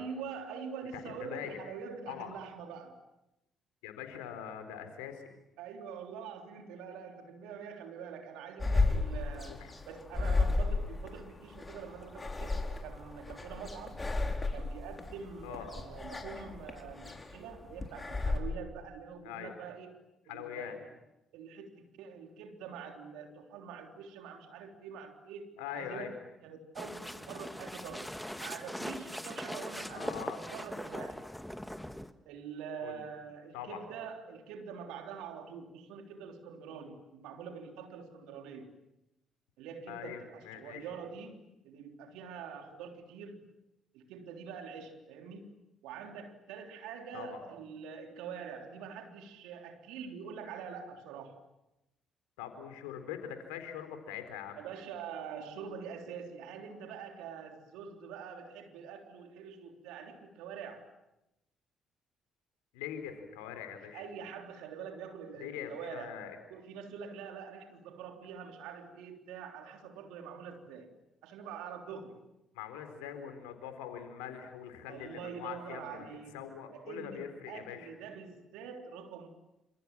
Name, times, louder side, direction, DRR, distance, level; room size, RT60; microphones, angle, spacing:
voice 1, 0.0-3.0 5.6-14.0 14.5-20.9 21.3-31.2 32.3-38.8 39.6-43.5 43.9-45.6 45.8-51.4 54.5-60.9 63.9-66.2 66.5-70.9 71.2-72.2 74.9-79.3, right 6 dB, 75° right, 5 dB, 3.4 m, -45 dB
voice 2, 3.8-5.2 9.4-9.7 15.4-15.7 19.2-19.6 20.3-20.8 25.6-26.1 29.9-30.4 32.8-33.0 33.5-33.8 39.9-40.9 47.1-47.4 52.4-54.6 62.7-64.0 65.3-66.4 72.6-76.1 76.3-77.9, left 9 dB, 80° left, 7 dB, 4.1 m, -43 dB
sound 1, 8.6-18.4, left 3 dB, 25° left, 4.5 m, -33 dB
sound 2, 26.8-32.1, equal, 5° left, 1.8 m, -41 dB
28.0 x 27.0 x 7.5 m, 0.90 s
hypercardioid pair, 50°, 0 cm